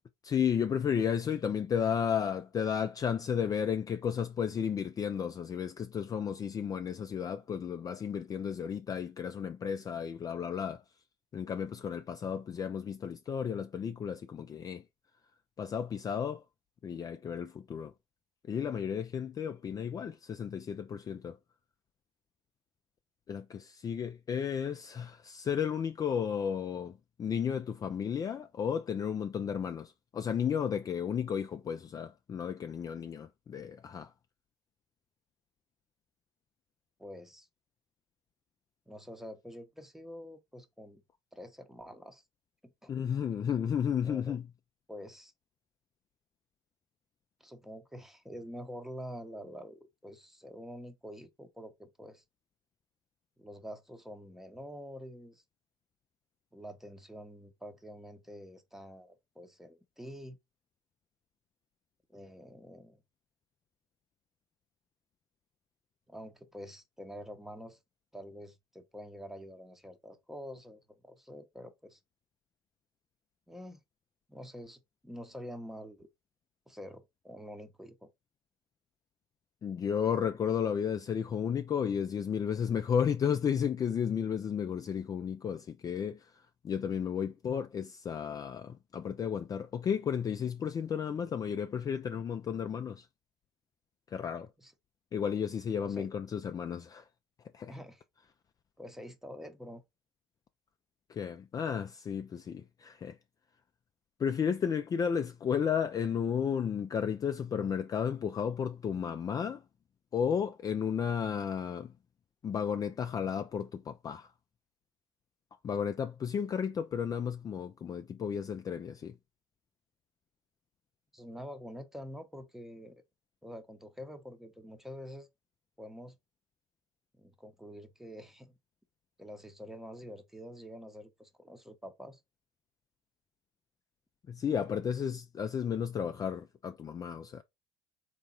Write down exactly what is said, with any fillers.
Sí, yo preferiría eso y también te da, te da chance de ver en qué cosas puedes ir invirtiendo. O sea, si ves que esto es famosísimo en esa ciudad, pues lo vas invirtiendo desde ahorita y creas una empresa y bla, bla, bla. En cambio, pues con el pasado, pues ya hemos visto la historia, las películas y como que, eh, pasado pisado y ya hay que ver el futuro. Y la mayoría de gente opina igual, sesenta y siete por ciento. La que sigue es ser el único niño de tu familia o tener un montón de hermanos. O sea, niño de que único hijo, pues, o sea, no de que niño, niño, de, ajá. Pues, no sé, o sea, pues yo crecí pues con tres hermanas, pero pues supongo que es mejor la, la, la, pues ser un único hijo, porque pues los gastos son menores, la atención prácticamente está pues en ti, eh, aunque pues tener hermanos tal vez te pueden llegar a ayudar en ciertas cosas, o no sé, pero pues, eh, no sé, es- no estaría mal ser un único hijo. Yo recuerdo la vida de ser hijo único y es diez mil veces mejor y todos te dicen que es diez mil veces mejor ser hijo único, así que yo también me voy por esa, aparte de aguantar. Ok, cuarenta y seis por ciento nada más, la mayoría prefiere tener un montón de hermanos. Qué raro. Pues, Igual ellos sí se llevan pues bien ahí, con sus hermanos. pues ahí está Odette, bro. ¿Qué? Ah, sí, pues sí. ¿Prefieres tener que ir a la escuela en un carrito de supermercado empujado por tu mamá o en una vagoneta jalada por tu papá? Vagoneta, pues sí, un carrito, pero nada más como, como de tipo vías del tren y así. Es una vagoneta, ¿no? Porque, o sea, con tu jefe, porque pues muchas veces podemos concluir que, que las historias más divertidas llegan a ser pues con nuestros papás. Sí, aparte haces, haces menos trabajar a tu mamá, o sea.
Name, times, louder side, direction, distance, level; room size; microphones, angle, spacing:
voice 1, 0.2-10.8 11.3-14.8 15.6-16.4 16.8-17.9 18.5-21.4 23.3-34.1 42.9-44.4 79.6-86.2 86.6-93.1 94.1-94.5 95.1-97.0 97.5-97.7 101.1-103.2 104.2-109.6 110.1-111.9 112.4-114.3 115.6-119.1 134.3-137.4, left 7 dB, 30° left, 0.4 m, -33 dB
voice 2, 37.0-37.5 38.9-41.0 41.3-42.2 42.6-42.9 44.0-44.4 44.9-45.3 47.4-52.2 53.4-55.4 56.5-60.4 62.1-63.0 66.1-67.8 68.1-72.0 73.5-73.8 74.3-76.1 76.7-78.1 94.6-94.7 95.8-96.1 97.7-98.0 98.8-99.8 121.1-123.0 123.4-125.3 125.8-126.2 127.1-128.6 129.2-132.2, equal, 5° right, 0.8 m, -47 dB
3.6 x 2.9 x 3.8 m
supercardioid pair, 85°, 13 cm